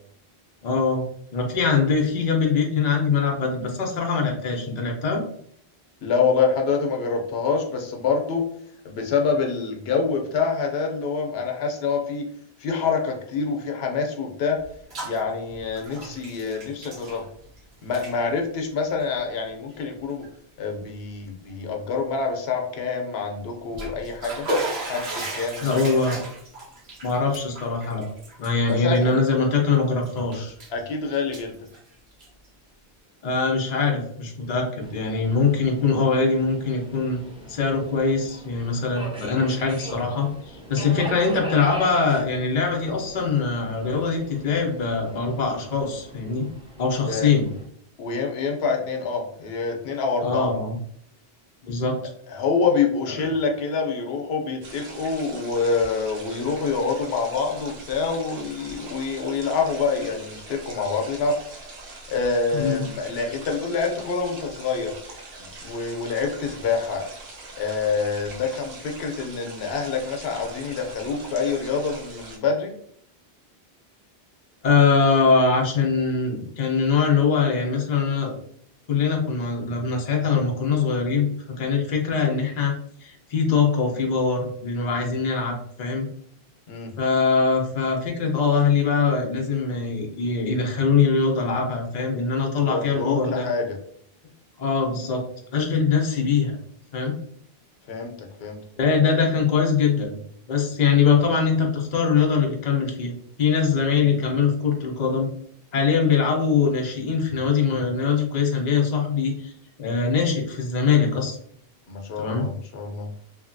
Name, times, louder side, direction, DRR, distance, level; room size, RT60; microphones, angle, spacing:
voice 1, 0.6-1.1 1.3-5.2 25.6-26.2 27.0-28.1 28.4-30.5 33.2-37.2 37.5-40.3 40.7-46.5 46.8-47.5 50.2-50.8 51.6-52.0 53.2-53.3 62.5-62.8 74.6-78.3 78.9-81.3 81.6-82.7 83.0-86.1 87.0-93.5 94.6-95.2 95.5-96.6 96.9-97.1 98.8-100.2 100.5-103.1 103.4-105.3 105.7-109.5 109.8-111.3 112.2-112.5, left 5 dB, 50° left, 2 dB, 0.7 m, -22 dB
voice 2, 6.0-8.4 8.8-12.3 12.6-14.6 15.0-17.2 17.8-20.3 20.6-24.5 24.8-25.8 28.6-29.1 30.7-31.5 47.1-47.3 48.0-50.5 52.3-61.4 62.1-64.9 65.4-67.1 67.6-72.7 84.9-85.1 86.7-86.9 92.6-93.8 97.9-98.6 111.9-113.1, left 5 dB, 85° left, 2 dB, 0.8 m, -26 dB
Bathtub (filling or washing), 14.6-15.2 15.5-17.6 17.8-18.1 18.9-19.0 19.7-19.8 20.2-20.3 23.5-29.6 30.0-30.8 31.1-32.5, right 1 dB, 90° right, 1.1 m, -34 dB
Subway metro underground, 34.8-47.6, right 1 dB, 5° right, 0.4 m, -40 dB
sound 1, 54.6-72.4, right 2 dB, 70° right, 0.9 m, -42 dB
2.8 x 2.7 x 2.5 m, 0.64 s
omnidirectional pair, 1.0 m